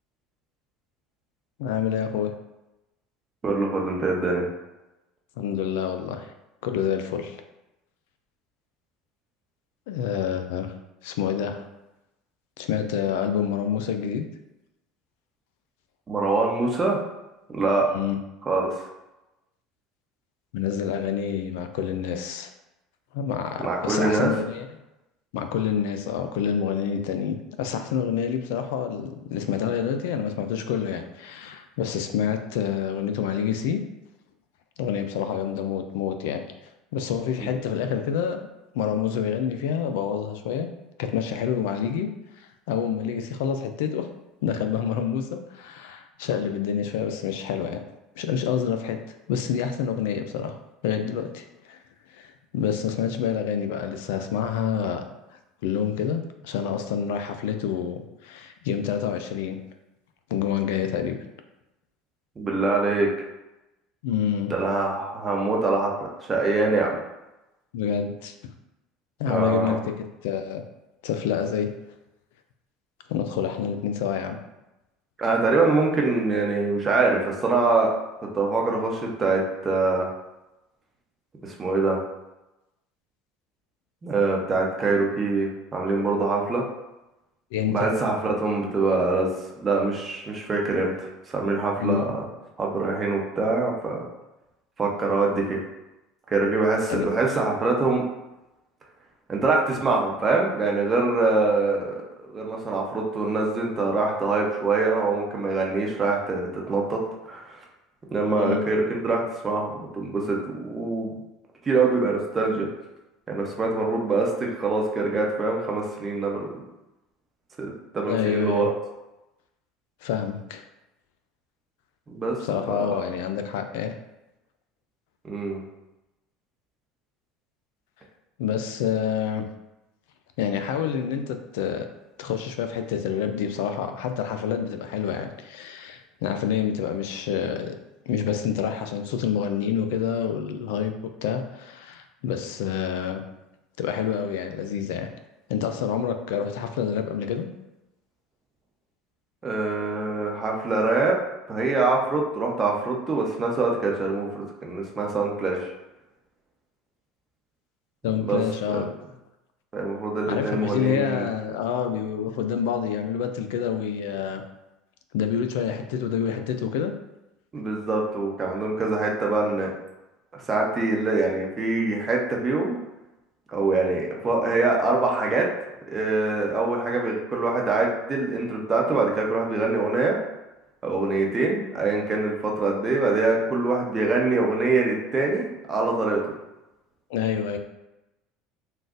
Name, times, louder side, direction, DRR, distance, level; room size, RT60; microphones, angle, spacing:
voice 1, 1.6-2.3 5.4-6.3 6.6-7.4 9.9-10.7 11.0-11.7 12.6-14.3 17.9-18.2 20.5-22.5 23.1-24.7 25.3-33.8 34.8-36.4 36.9-38.5 38.7-40.7 41.0-42.1 42.7-44.1 44.4-47.8 48.2-49.0 49.3-50.6 50.8-51.8 52.1-55.1 55.6-59.6 60.3-61.2 64.0-64.5 67.7-68.3 69.2-70.6 71.0-71.7 73.1-74.4 87.5-87.9 91.8-92.1 96.9-97.1 108.4-108.6 118.1-118.7 120.0-120.6 122.4-123.9 128.4-129.5 130.4-131.8 132.2-137.8 138.1-140.9 141.2-143.2 143.8-145.1 145.5-147.5 158.0-158.9 160.3-164.4 165.1-166.9 187.1-187.6, left 8 dB, 75° left, 7 dB, 0.3 m, -27 dB
voice 2, 3.4-4.5 16.1-17.0 17.5-17.9 18.5-18.7 23.6-24.3 37.4-37.6 62.4-63.1 64.5-65.9 66.3-67.0 69.3-69.8 75.2-77.9 78.3-80.1 81.4-82.0 84.0-86.6 87.7-89.3 89.6-92.2 92.6-94.0 94.8-95.6 96.3-98.0 99.3-107.6 108.1-111.2 111.6-112.7 113.3-116.5 117.6-118.7 122.1-122.4 122.7-123.0 125.2-125.6 149.4-151.2 151.5-155.7 158.2-158.4 158.7-158.9 159.7-161.3 167.5-169.7 170.3-172.8 173.5-175.5 175.9-180.2 180.8-186.3, right 3 dB, 30° right, -1 dB, 0.8 m, -24 dB
3.6 x 2.5 x 2.5 m, 0.96 s
hypercardioid pair, 80°, 0 cm